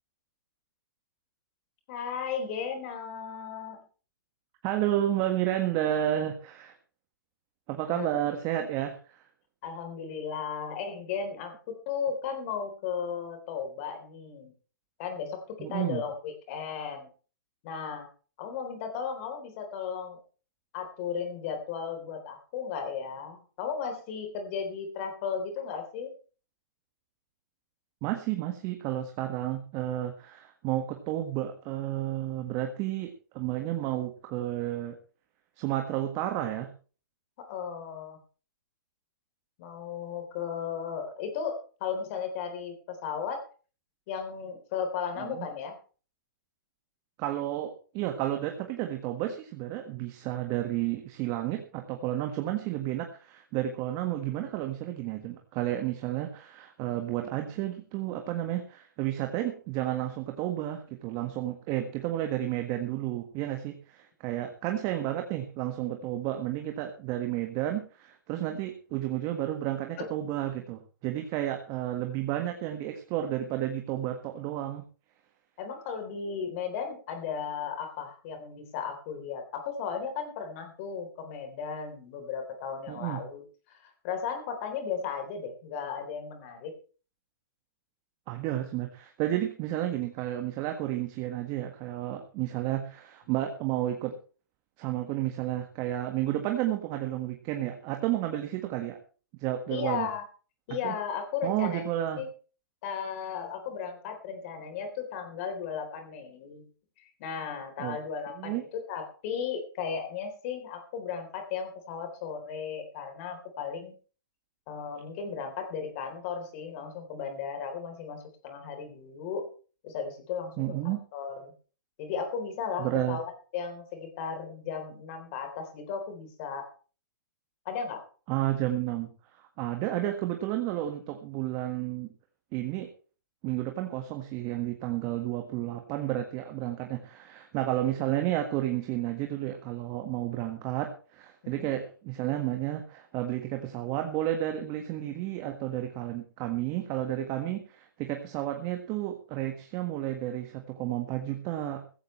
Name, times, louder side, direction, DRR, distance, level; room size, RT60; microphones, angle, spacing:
voice 1, 1.9-3.8 7.9-8.1 9.6-14.5 15.0-17.1 17.6-18.1 18.4-20.2 20.7-26.1 37.4-38.2 39.6-43.4 44.1-45.7 68.3-68.6 70.0-70.1 75.6-86.7 99.7-100.2 100.7-101.8 102.2-102.3 102.8-106.6 107.0-113.9 114.7-119.5 119.8-120.7 121.1-121.5 122.0-126.7 127.7-128.0 141.4-141.7, left 6 dB, 40° left, 6 dB, 3.8 m, -35 dB
voice 2, 4.6-6.7 7.7-9.2 15.6-16.0 28.0-34.9 35.6-36.7 45.2-45.5 47.2-74.8 82.9-83.2 88.3-94.1 94.8-99.0 99.4-100.1 100.8-100.9 101.4-102.2 107.8-108.0 108.4-108.6 120.6-121.0 122.8-123.2 128.3-129.1 129.4-132.1 132.5-132.9 133.4-151.8, right 13 dB, 30° right, 5 dB, 1.7 m, -31 dB
16.0 x 15.0 x 3.3 m, 0.37 s
hypercardioid pair, 135°, 12 cm